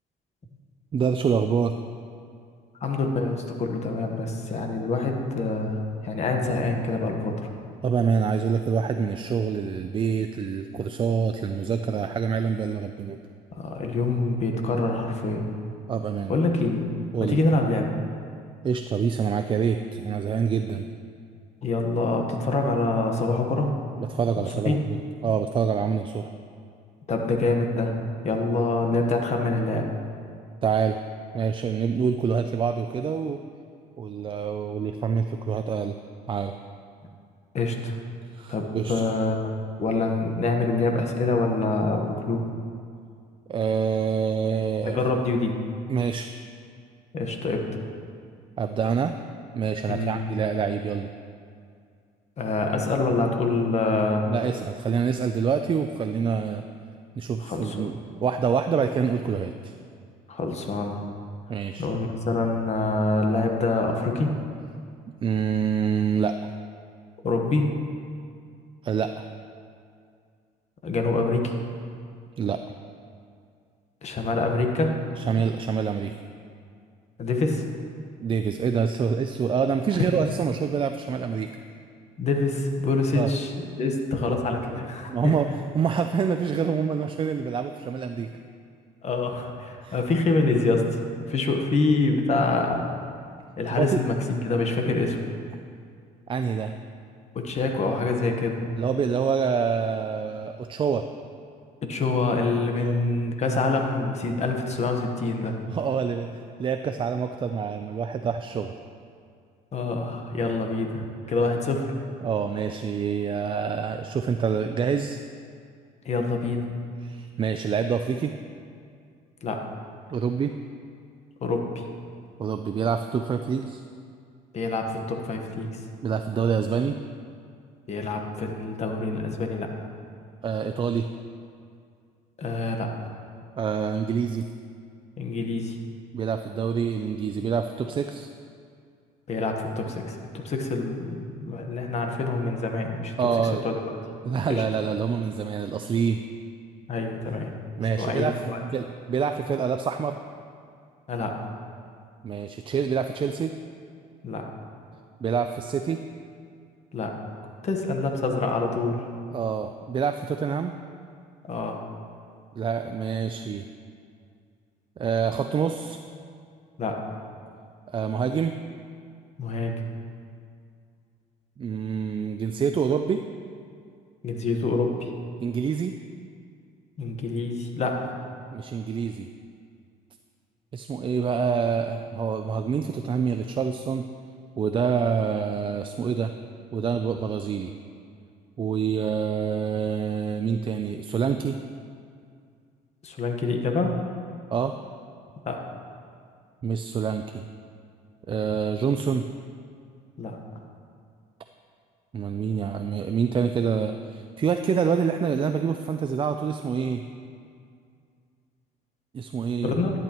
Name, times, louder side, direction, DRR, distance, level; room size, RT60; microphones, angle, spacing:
voice 1, 0.9-1.8 7.8-13.2 15.9-16.4 17.1-17.4 18.6-20.9 24.0-26.3 30.6-31.0 31.3-33.4 34.0-36.0 36.3-36.5 38.3-39.0 43.5-45.0 45.9-46.3 48.6-49.2 49.5-51.1 54.3-56.6 57.2-57.9 58.2-59.7 61.5-61.9 65.2-66.5 68.8-69.1 72.4-72.6 75.2-76.1 78.2-81.5 83.1-83.3 85.1-85.5 85.7-88.3 89.8-90.0 93.8-93.9 96.3-96.7 98.8-101.0 102.8-102.9 105.7-108.7 112.2-115.2 117.0-118.4 120.1-120.6 122.4-123.8 126.0-127.0 130.4-131.1 133.6-134.5 136.1-138.3 143.2-143.6 144.2-146.2 147.8-148.4 148.6-150.2 152.2-153.6 155.2-156.0 159.3-160.7 162.6-163.7 165.0-166.0 167.9-168.6 171.6-173.2 175.4-175.9 178.5-179.3 180.7-184.1 184.6-186.3 186.7-187.7 188.6-191.6 194.5-194.7 196.6-197.4 198.3-199.3 202.1-207.0 209.1-209.7, right 6 dB, 30° right, 8 dB, 0.4 m, -26 dB
voice 2, 2.8-7.5 13.5-15.5 16.3-16.9 17.2-17.8 21.6-23.7 24.4-24.8 27.1-27.9 28.2-29.9 37.5-37.9 38.5-39.5 39.8-42.4 44.8-45.6 47.1-47.7 49.9-50.2 52.4-54.3 57.4-57.8 60.3-61.0 61.8-64.3 67.2-67.7 70.8-71.5 74.0-75.0 77.2-77.6 82.2-85.3 89.0-92.9 93.6-95.2 97.3-98.7 101.9-105.6 109.7-111.9 116.0-116.7 119.4-119.6 121.4-121.8 124.5-125.8 127.9-129.7 132.4-132.9 135.2-135.8 139.3-143.1 143.6-143.7 144.5-144.6 146.9-147.5 148.0-148.6 151.1-151.5 154.2-154.5 156.9-157.2 157.6-159.0 161.5-161.8 166.8-167.0 169.4-169.8 174.2-175.1 177.0-178.1 193.0-194.0 195.5-195.6 200.2-200.4 209.6-209.9, left 3 dB, 40° left, 3 dB, 1.2 m, -26 dB
11.5 x 10.5 x 3.0 m, 2.3 s
cardioid pair, 110°, 17 cm